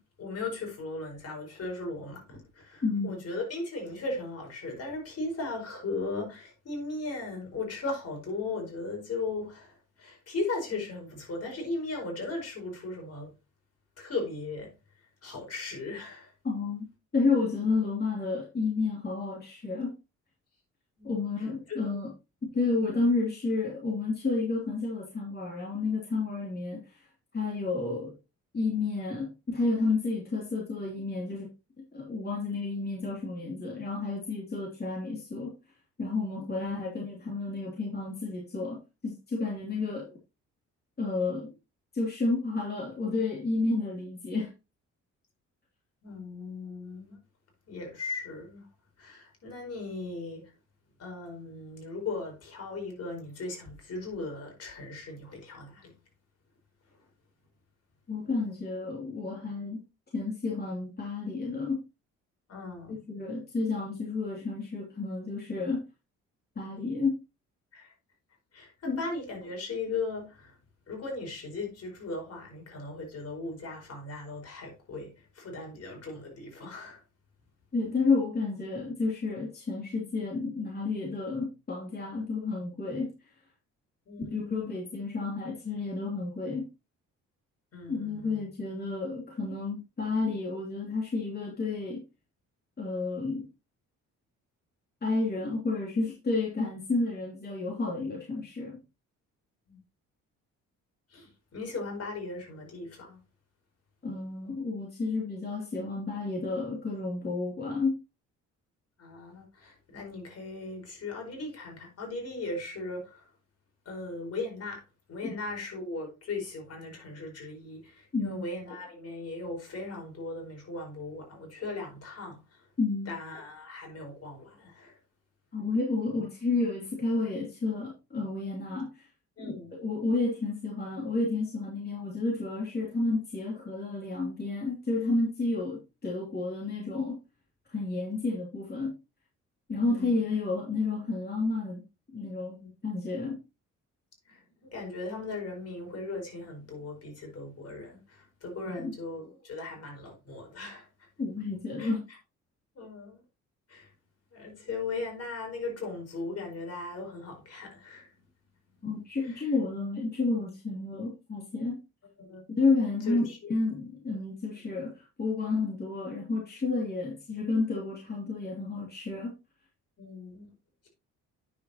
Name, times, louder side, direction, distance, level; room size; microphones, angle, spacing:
voice 1, 0.2-13.3 14.0-14.7 15.2-16.3 21.0-21.8 22.8-22.9 36.6-36.8 46.0-47.2 47.7-48.7 49.0-50.5 51.0-55.9 62.5-62.9 67.7-67.9 68.5-70.5 70.9-77.0 84.1-84.6 87.7-88.4 99.7-99.8 101.1-103.2 109.0-113.3 113.8-114.8 115.1-122.7 123.1-125.0 129.4-129.7 139.8-140.1 142.6-142.7 144.3-150.9 151.8-151.9 152.7-153.2 153.7-153.9 154.3-158.1 159.2-159.5 162.2-162.4 163.0-163.4 170.0-170.5, left 3 dB, 55° left, 4.8 m, -38 dB
voice 2, 2.8-3.2 16.4-16.8 17.1-19.9 21.0-22.1 22.4-26.8 27.3-28.1 28.5-31.5 31.9-35.5 36.0-40.1 41.0-41.5 41.9-44.5 58.1-59.8 60.1-61.8 63.1-65.8 66.6-67.2 68.8-69.0 77.7-83.1 84.2-86.7 87.9-92.0 92.8-93.4 95.0-98.8 104.0-107.9 118.1-118.4 122.8-123.1 125.5-128.9 129.8-137.2 137.7-138.9 139.7-141.8 142.1-143.4 148.6-148.9 151.2-152.0 158.8-161.8 162.5-169.3, left 3 dB, 30° left, 3.0 m, -31 dB
9.5 x 6.9 x 2.9 m
cardioid pair, 90°, 30 cm